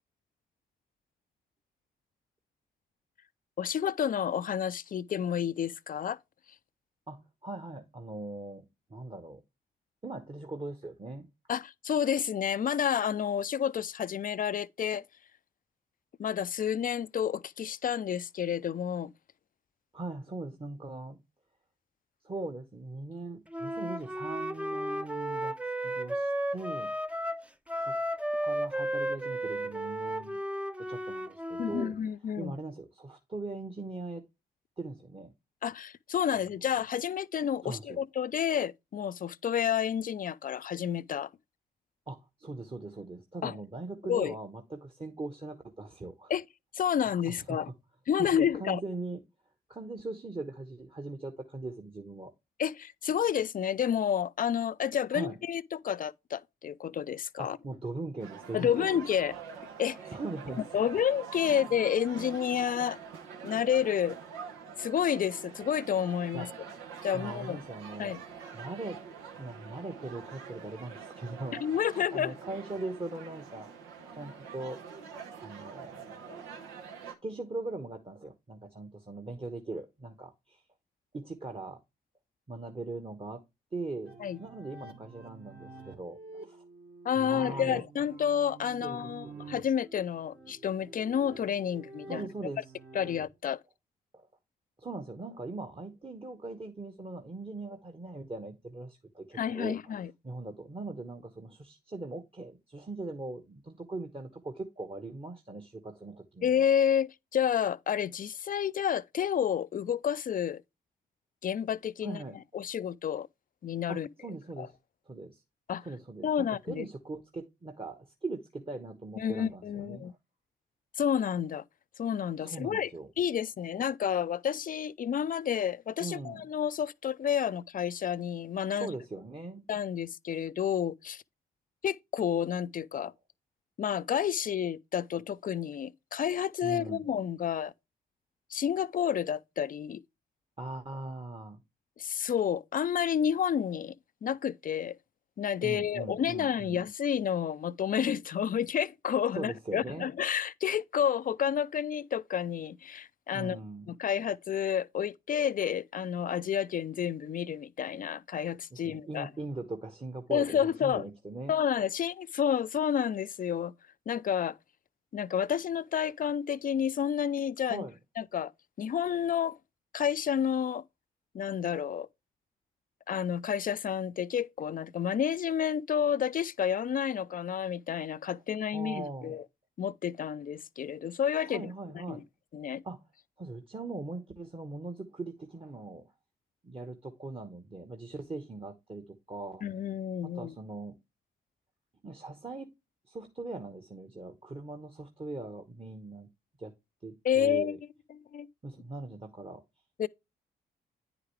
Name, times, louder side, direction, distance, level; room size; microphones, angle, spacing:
voice 1, 3.6-6.2 11.5-15.0 16.2-19.1 31.6-32.6 35.6-41.3 43.4-43.6 44.0-44.3 46.3-46.4 46.7-47.7 48.1-48.8 52.6-57.6 58.5-59.3 59.8-60.0 60.7-63.0 63.4-64.2 64.8-66.5 67.0-67.6 68.0-68.2 71.6-72.3 84.2-84.4 87.0-92.3 92.9-93.6 99.3-100.1 106.4-110.6 111.4-112.2 112.5-113.3 113.6-114.1 114.6-114.7 115.7-115.9 116.2-116.8 119.2-120.1 121.0-121.6 122.0-122.9 123.2-128.9 129.7-131.2 131.8-133.1 133.8-137.7 138.5-140.0 142.0-143.9 144.2-145.0 145.4-153.6 153.9-159.3 160.3-161.0 161.5-163.7 164.1-164.6 165.1-167.9 168.2-168.5 168.8-169.6 169.9-170.8 171.3-172.1 173.1-179.4 179.8-181.7 182.1-182.2 182.5-182.8 189.6-190.5 197.2-197.8 198.1-198.5 200.0-200.1, left 9 dB, 40° left, 0.5 m, -30 dB
voice 2, 7.1-9.4 10.0-11.3 19.9-21.2 22.2-25.6 25.8-26.9 27.8-27.9 28.4-30.4 30.8-31.9 32.4-34.2 34.8-35.3 37.6-38.0 42.1-46.3 47.2-47.7 48.2-49.2 49.7-52.3 55.1-55.4 57.4-59.0 60.1-60.6 61.4-61.6 66.3-66.5 67.1-68.1 68.5-69.0 69.4-71.6 72.0-73.7 74.1-74.8 75.4-76.5 77.0-80.6 81.1-81.8 82.5-83.4 83.7-86.6 87.2-87.8 88.8-89.5 92.1-92.6 94.1-94.3 94.8-100.0 100.2-106.6 112.0-112.3 113.9-114.8 115.1-115.4 115.8-120.2 122.4-123.1 126.0-126.4 128.7-129.6 136.6-137.0 140.6-141.6 145.6-146.8 149.3-150.1 153.3-153.9 158.7-161.6 167.7-167.9 178.7-179.4 181.4-182.3 182.8-183.0 183.4-186.1 186.6-189.6 190.2-191.0 192.0-192.7 193.1-196.3 196.6-196.7 197.0-197.8 198.6-199.6, right 2 dB, 25° right, 1.2 m, -40 dB
Wind instrument woodwind instrument, 23.5-31.9, right 1 dB, 5° right, 0.6 m, -33 dB
sound 1, 58.2-77.1, right 6 dB, 85° right, 1.0 m, -45 dB
sound 2, 84.1-93.2, right 3 dB, 55° right, 1.8 m, -49 dB
9.5 x 4.9 x 3.2 m
hypercardioid pair, 40°, 21 cm